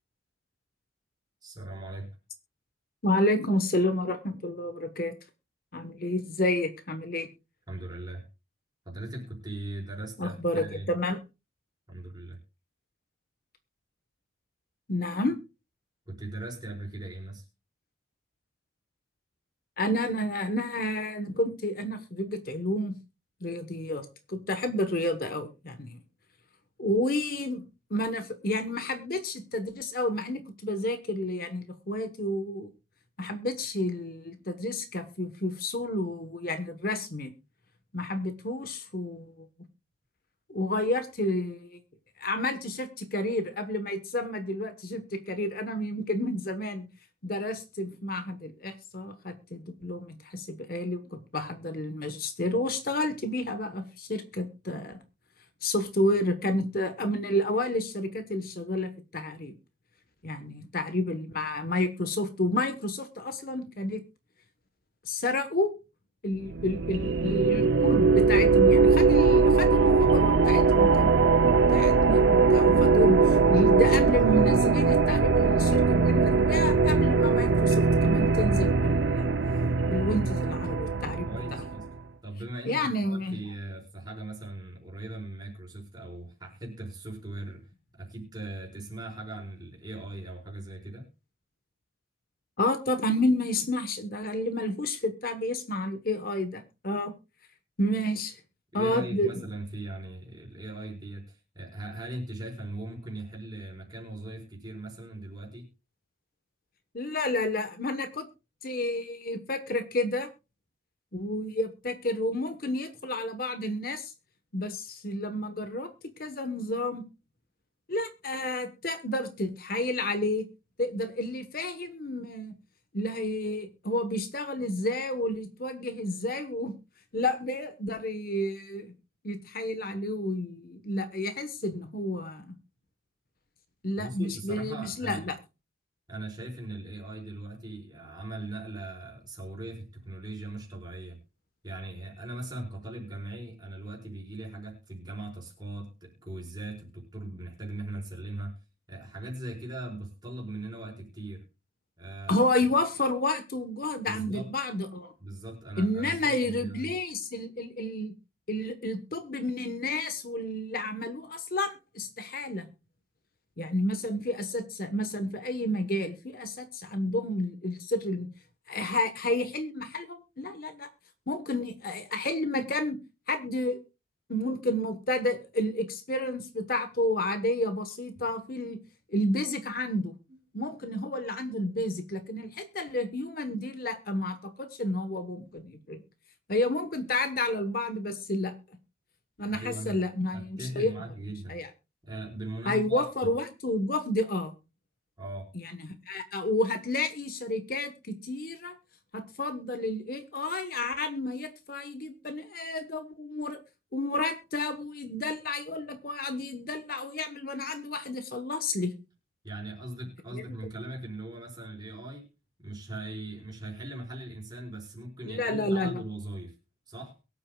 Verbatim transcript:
السلام عليكم. وعليكم السلام ورحمة الله وبركاته. عامل ايه؟ ازيك؟ عامل ايه؟ الحمد لله. حضرتك كنت درست قبل كده اخبارك إيه؟ ايه؟ تمام؟ الحمد لله. نعم. كنت درست قبل كده ايه مثلا؟ انا انا انا أنا كنت انا خريجة علوم رياضيات، كنت احب الرياضة قوي يعني. وما أنا ف- يعني ما حبيتش التدريس قوي، مع اني كنت بذاكر ل- يعني لاخواتي، وما حبيتش التدريس كفي في فصول، ويعني الرسمي ما حبيتهوش، وغيرت، عملت شيفت كارير قبل ما يتسمى دلوقتي شيفت كارير. انا يمكن من زمان درست في معهد الاحصاء، خدت دبلومة حاسب آلي، وكنت بحضر للماجستير، واشتغلت بيها بقى في شركة سوفت وير، كانت من الاوائل الشركات اللي شغالة في التعريب، يعني التعريب اللي مع مايكروسوفت. ومايكروسوفت اصلا كانت سرقوا ال- ال- ال- الكود بتاعتهم، يعني خد ال- خد الخبراء بتاعتهم كانوا بتاعتنا وبتاع، وخدوهم. ده قبل ما منزلين التعريب للشركه الامريكيه، قبل ما مايكروسوفت كمان تنزل بال- بالويندوز العربي التعريب كويس بتاعهم. مثلا. طب بما انك اشتغلت يعني في حاجه مثلا قريبه من مايكروسوفت او حته في السوفت وير، اكيد تسمع حاجه عن الاي اي او حاجه زي كده. اه طبعا، مين ما يسمعش؟ ده اللي ملهوش في بتاع بيسمع الاي اي ده. اه ماشي. ايه اه رايك د- مثلا في يعني الاي اي ديت؟ ه- هل انت شايفه ان هو ممكن يحل مكان وظائف كتير مثلا دلوقتي؟ لا لا لا، ما انا كنت فاكره كده ويبتكر، وممكن يدخل على بعض الناس، بس لما جربت كذا نظام، آه تقدر تتحايل عليه، تقدر اللي فاهم، آه، اللي هي هو بيشتغل ازاي واللي يتوجه ازاي و... لا بيقدر ي... يتحايل عليه وي... لا يحس ان هو، لا بصي مش بي... بصراحه، مش لا انا لا. انا شايف ان الاي اي دلوقتي عمل نقلة ثورية في التكنولوجيا مش طبيعية. يعني انا مثلا كطالب جامعي، انا دلوقتي بيجي لي حاجات في الجامعة، تاسكات، كويزات الدكتور بنحتاج ان احنا نسلمها. آه، حاجات زي كده بتطلب مننا وقت كتير. آه، هو يوفر وقت وجهد عند بالظبط. البعض، اه. بالظبط انا انا انما شايف ان يعني يريبليس ال ال ال ال الطب من الناس واللي عملوه اصلا، استحالة. يعني مثلا في اساتذه، مثلا في اي مجال في اساتذه عندهم ال- السر الم- ه- هيحل محلهم؟ لا لا لا. ممكن ي- احل مكان حد ممكن مبتدئ، الاكسبيرينس بتاعته عاديه بسيطه في ال- البيزك عنده، ممكن هو اللي عنده البيزك، لكن الحته اللي هيومن دي لا، ما اعتقدش ان هو ممكن يفرق. هي ممكن تعدي على البعض، بس لا، انا ايوه، حاسه انا لا، ما مش اتفق معاك هيقدر، مش جدا. هيعمل. آه، بالمناسبة. هيوفر وقت وجهد، اه. اه. يعني ه- وهتلاقي شركات كتيرة هتفضل الاي اي عن ما يدفع يجيب بني ادم ومر- ومرتب ويتدلع، يقول لك ويقعد يتدلع ويعمل، وانا عندي واحد يخلص لي. يعني قصدك قصدك من فهمت؟ كلامك ان هو مثلا الاي اي مش هي مش هيحل محل الانسان، بس ممكن لا لا يقلل لا عدد لا. الوظائف، صح؟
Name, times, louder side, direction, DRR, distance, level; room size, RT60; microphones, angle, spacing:
voice 1, 1.4-2.1 7.7-8.2 8.8-10.9 11.9-12.4 16.1-17.4 73.8-74.0 81.2-81.9 82.2-87.7 88.0-91.1 98.7-105.7 134.0-135.2 136.1-141.2 141.6-148.6 148.9-151.4 152.0-152.4 154.1-154.5 155.2-156.9 180.3-180.4 189.5-190.1 190.3-191.6 192.0-193.1 195.2-195.5 209.4-212.2 212.6-216.5 216.9-217.2, right 2 dB, 20° right, -1 dB, 4.8 m, -39 dB
voice 2, 3.0-5.1 5.7-7.3 10.2-11.2 14.9-15.4 19.8-22.9 23.4-26.0 26.8-27.6 27.9-32.7 33.2-37.3 37.9-39.5 40.5-41.8 42.2-46.8 47.2-55.0 55.6-59.5 60.2-64.0 65.1-65.7 66.2-79.3 79.9-81.6 82.6-83.4 92.6-97.1 97.8-98.4 98.7-99.5 106.9-108.3 108.6-110.3 111.1-114.1 114.5-115.9 116.2-117.0 117.9-120.5 120.8-122.5 122.9-126.7 127.1-128.9 129.2-132.5 133.8-135.4 152.3-155.1 155.8-158.1 158.5-162.7 163.6-168.3 168.7-170.9 171.3-173.0 173.3-173.8 174.3-178.8 179.1-180.1 180.5-186.0 186.5-188.5 189.4-190.9 191.5-191.7 192.7-194.5 195.5-198.7 199.1-203.6 203.9-208.9 210.3-210.4 215.3-216.0, left 1 dB, 50° left, 9 dB, 1.1 m, -30 dB
sound 1, 66.5-81.9, right 4 dB, 60° right, 0.6 m, -21 dB
23.0 x 8.5 x 2.3 m, 0.28 s
head